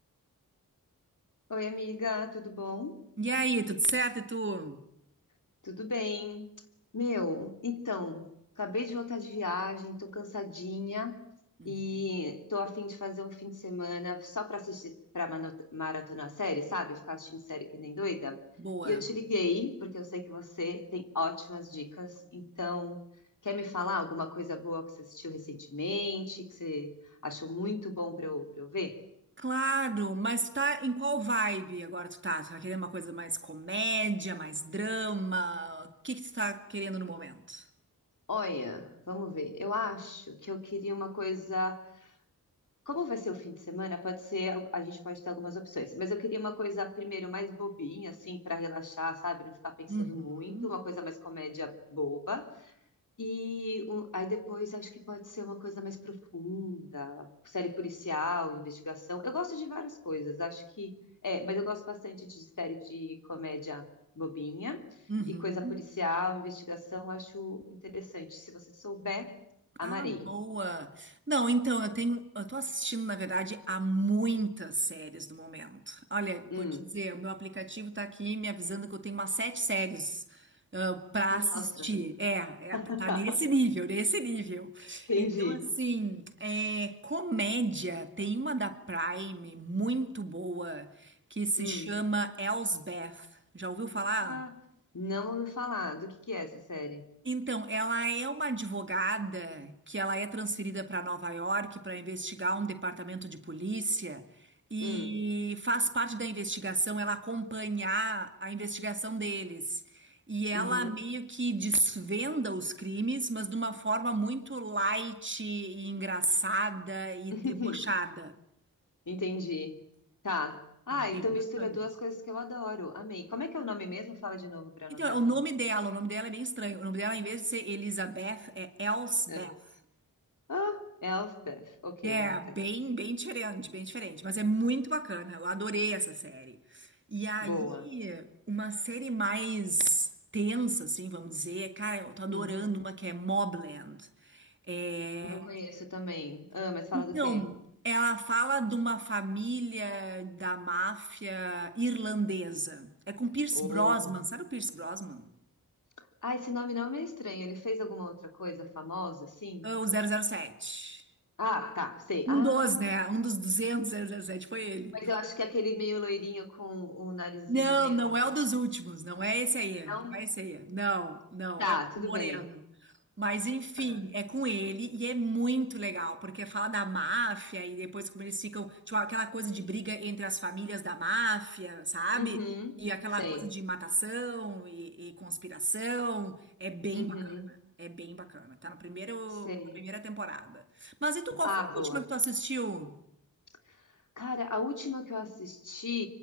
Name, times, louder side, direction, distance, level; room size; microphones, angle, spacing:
voice 1, 1.5-3.0 5.6-6.5 6.9-8.3 8.6-11.2 11.6-18.4 18.8-23.0 23.4-27.0 27.2-29.0 38.3-42.1 42.9-52.7 53.2-63.9 64.2-64.9 65.3-69.4 69.8-70.3 76.5-76.9 81.3-81.9 82.7-83.4 85.1-85.6 91.6-91.9 94.2-94.5 94.9-97.0 104.8-105.2 110.5-110.9 117.3-117.9 119.1-119.9 120.2-125.4 129.3-129.6 130.5-132.4 137.4-137.9 142.3-142.7 145.3-147.4 153.5-154.0 156.2-159.7 161.4-162.9 164.9-168.0 169.9-170.2 171.6-172.4 173.8-174.0 182.1-182.8 183.2-183.5 186.9-187.5 189.4-189.8 191.4-192.0 194.2-196.1, left 3 dB, 55° left, 3.2 m, -35 dB
voice 2, 3.2-4.8 11.6-11.8 18.6-19.0 29.4-37.6 49.9-50.8 65.1-65.8 69.8-80.5 80.7-93.3 93.5-94.4 97.3-104.3 104.7-118.3 121.1-121.3 121.6-121.7 124.9-129.5 132.0-137.7 137.9-140.1 140.3-145.5 146.9-147.6 147.8-155.3 159.6-161.0 162.3-164.9 167.5-172.6 172.8-182.4 182.8-187.3 187.8-189.5 189.8-192.9, right 2 dB, 30° right, 2.3 m, -33 dB
25.5 x 24.5 x 9.0 m
cardioid pair, 45°, 36 cm